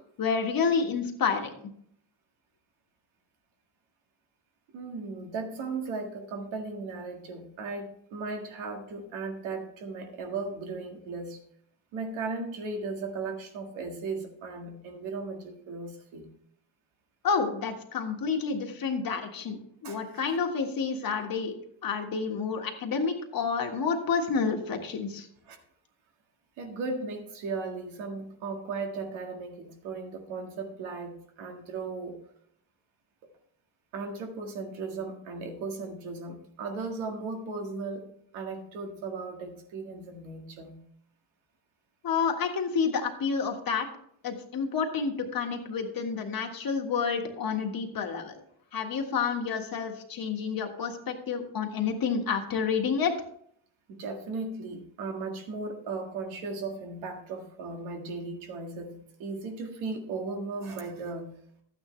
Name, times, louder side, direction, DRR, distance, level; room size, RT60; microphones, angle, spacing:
voice 1, 0.2-1.5 17.2-21.5 21.8-25.3 42.0-43.9 44.2-48.4 48.7-53.1, left 5 dB, 45° left, 3 dB, 1.7 m, -29 dB
voice 2, 4.7-11.4 11.9-16.3 19.8-20.4 25.5-25.6 26.6-32.2 33.9-40.8 53.9-61.4, right 3 dB, 90° right, 3 dB, 1.9 m, -36 dB
12.0 x 9.1 x 3.2 m, 0.68 s
cardioid pair, 110°, 46 cm